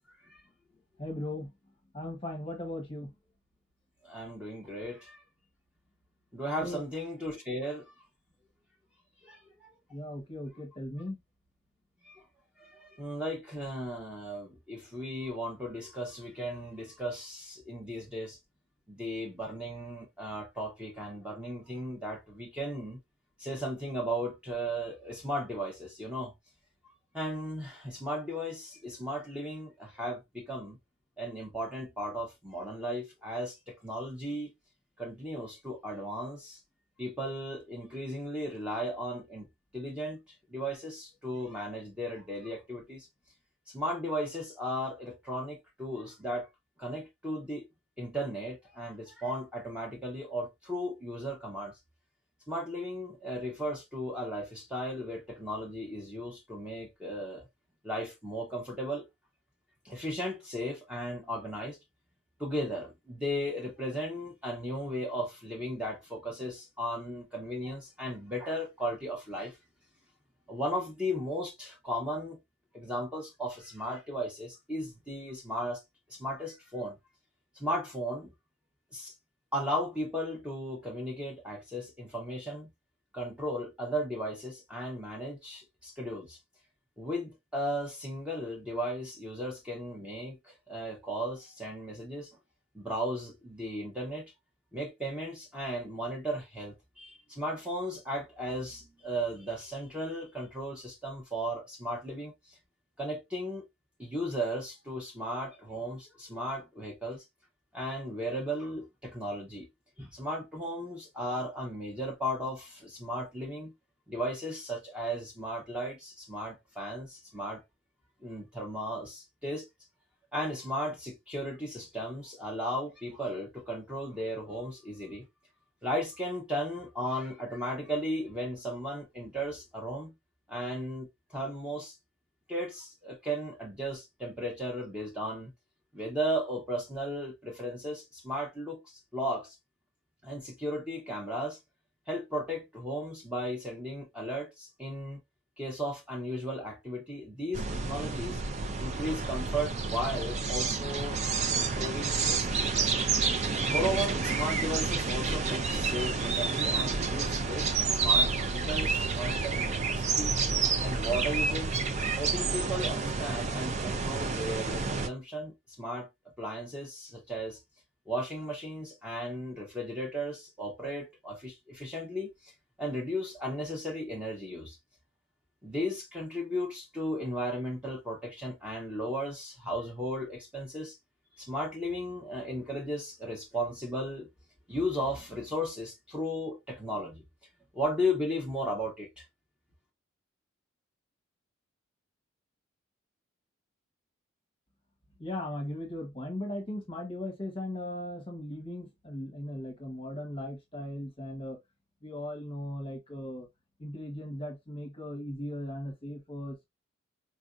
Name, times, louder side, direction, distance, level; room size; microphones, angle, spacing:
voice 1, 1.0-1.5 1.9-3.1 6.6-6.8 9.9-11.2 195.2-201.6 202.0-203.5 203.8-206.7, left 1 dB, 25° left, 1.0 m, -38 dB
voice 2, 4.0-5.2 6.3-7.9 9.2-9.7 12.0-12.2 12.6-18.4 18.9-23.0 23.4-26.3 27.1-30.8 31.2-34.5 35.0-36.6 37.0-39.5 39.7-40.2 40.5-43.1 43.7-46.5 46.8-47.7 48.0-51.8 52.5-57.5 57.8-59.1 59.8-61.8 62.4-69.6 70.5-72.4 72.7-75.8 76.1-77.0 77.5-78.3 78.9-79.1 79.5-82.7 83.1-86.4 87.0-92.3 92.7-94.3 94.7-102.6 103.0-103.6 104.0-107.2 107.7-109.7 110.0-113.7 114.1-117.6 118.2-119.7 120.3-125.3 125.8-130.1 130.5-132.0 132.5-135.5 135.9-139.6 140.2-141.6 142.1-145.2 145.6-148.4 148.8-151.2 151.5-153.0 153.7-160.4 160.8-161.8 162.2-166.1 166.4-167.6 168.1-172.5 172.8-174.8 175.6-181.0 181.4-184.3 184.7-187.2 187.7-189.2, equal, 5° right, 0.8 m, -35 dB
sound 1, 147.5-165.1, right 4 dB, 35° right, 0.4 m, -29 dB
4.4 x 2.6 x 2.4 m
head